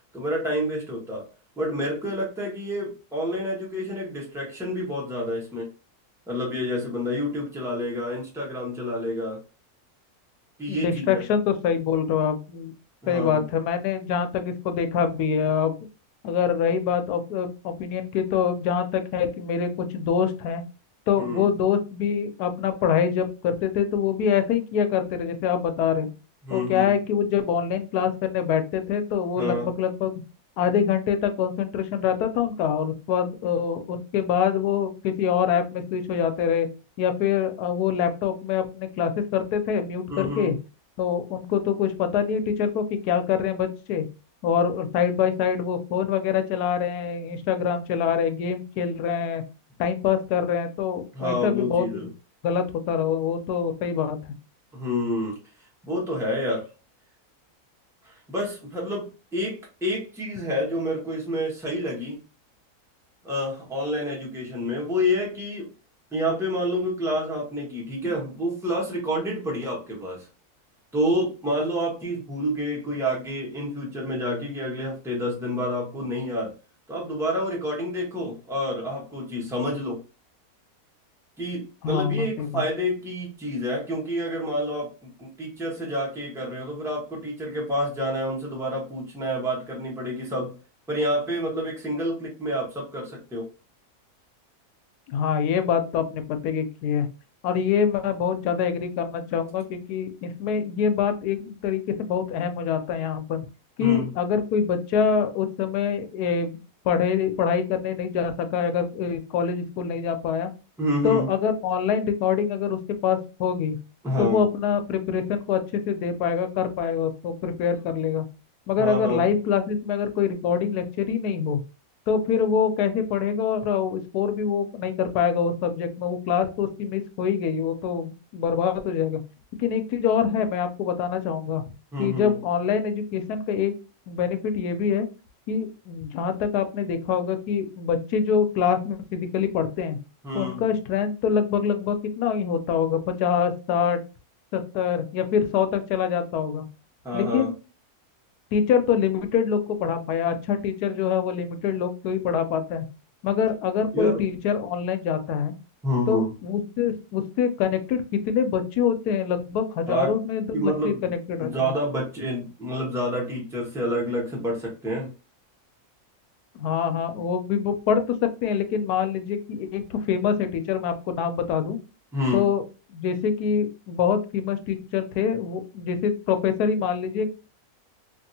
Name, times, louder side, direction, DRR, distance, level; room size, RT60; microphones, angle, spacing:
voice 1, 0.1-1.3 1.6-5.7 6.3-9.4 10.6-11.2 13.0-13.4 21.2-21.5 26.5-26.9 29.4-29.7 40.1-40.5 51.1-52.1 54.7-55.4 55.8-56.7 58.0-62.2 63.2-65.7 66.1-70.3 70.9-76.5 76.9-80.0 81.4-90.6 90.9-93.5 103.8-104.1 110.8-111.3 114.0-114.4 118.8-119.3 131.9-132.4 140.2-140.6 147.0-147.5 153.9-154.2 155.8-156.3 159.9-160.1 160.5-161.1 161.4-165.1 172.1-172.5, equal, ahead, -3 dB, 0.9 m, -28 dB
voice 2, 10.7-12.7 13.1-15.8 16.2-20.6 21.1-26.1 26.5-30.1 30.6-36.7 37.0-40.5 41.0-44.0 44.4-49.4 49.8-52.1 52.4-54.2 81.8-82.6 95.1-97.1 97.4-103.4 103.8-106.6 106.8-110.5 111.0-113.8 114.2-118.2 118.7-121.6 122.1-129.2 129.6-131.6 132.0-133.7 134.1-135.1 135.5-140.0 140.3-144.0 144.5-146.6 147.1-147.5 148.5-152.8 153.2-155.5 156.1-161.7 166.5-168.0 168.4-171.8 172.3-172.6 172.9-177.3, left 7 dB, 85° left, 8 dB, 1.1 m, -25 dB
3.0 x 2.6 x 2.7 m, 0.32 s
omnidirectional pair, 1.6 m